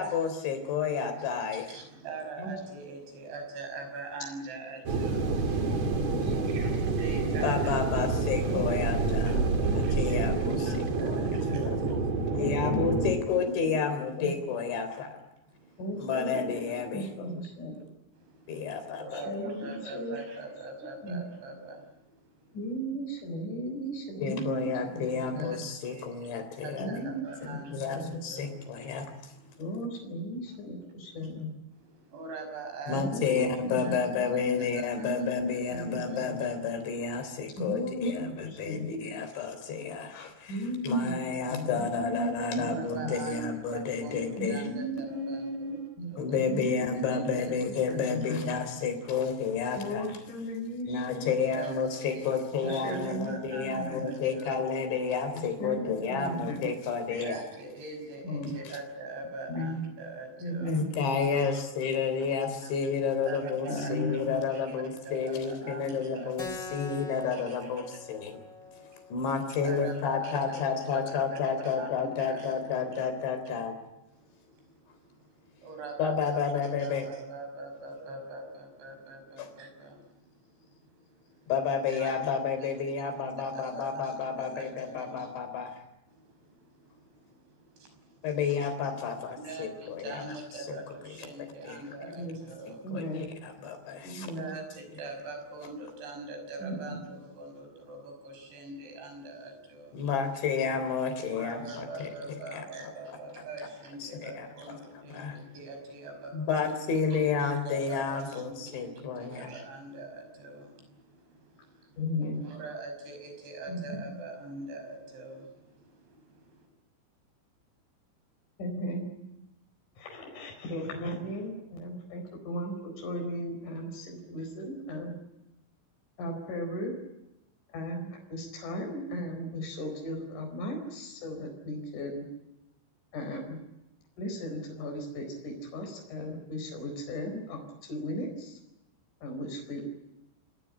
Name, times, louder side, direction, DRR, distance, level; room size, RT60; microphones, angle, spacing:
voice 1, 0.0-1.8 7.4-11.2 11.7-11.8 12.3-15.2 16.0-17.1 18.5-19.2 24.2-27.1 27.7-29.3 32.9-40.6 40.8-44.6 45.0-45.3 46.2-50.1 50.9-57.4 60.7-68.4 69.1-73.8 76.0-77.1 79.4-79.5 81.5-85.8 88.2-90.3 90.7-90.8 91.0-91.2 91.6-91.9 92.9-94.3 99.9-102.1 102.5-102.9 104.0-104.8 105.0-105.4 106.3-109.5, left 5 dB, 70° left, 8 dB, 5.9 m, -31 dB
voice 2, 1.5-6.0 6.5-7.7 9.3-10.2 10.6-12.7 15.5-15.8 16.1-16.2 17.7-17.8 18.1-22.6 25.4-28.0 28.3-28.9 29.3-29.8 31.8-33.4 33.8-33.9 34.3-35.2 35.7-36.5 42.5-45.8 46.1-46.5 47.1-47.3 47.6-48.4 51.5-52.3 52.6-54.7 57.1-60.8 61.3-61.6 62.6-62.7 63.2-66.3 66.7-66.9 67.3-67.7 68.1-68.3 68.6-69.0 69.6-73.1 74.1-81.5 81.8-82.3 83.4-85.4 86.1-88.3 88.6-88.7 89.4-93.0 94.0-100.0 101.3-106.8 107.1-107.2 107.7-116.7, right 3 dB, 70° right, 5 dB, 7.9 m, -43 dB
voice 3, 4.9-5.4 5.7-6.5 8.4-9.8 10.1-10.9 12.4-13.8 14.2-14.3 15.8-17.9 19.1-20.2 21.0-21.2 22.5-25.6 26.8-28.2 29.6-31.5 32.9-34.6 35.0-36.4 37.6-38.9 40.5-41.2 41.5-43.1 44.4-47.1 47.4-47.6 47.9-48.4 49.8-51.3 52.6-54.0 55.3-56.6 58.2-58.6 59.5-59.8 60.4-60.9 63.7-64.3 92.0-92.4 92.8-93.3 94.0-94.5 96.6-96.8 112.0-112.4 113.7-113.8 118.6-119.1 120.0-125.2 126.2-126.9 127.7-132.3 133.1-133.6 134.2-138.6 139.2-140.0, equal, 40° left, 1 dB, 5.6 m, -36 dB
sound 1, 4.9-13.1, right 3 dB, 40° right, 3.2 m, -28 dB
Keyboard (musical), 66.4-71.5, left 3 dB, 25° left, 3.0 m, -45 dB
28.0 x 17.5 x 10.0 m, 0.91 s
omnidirectional pair, 5.5 m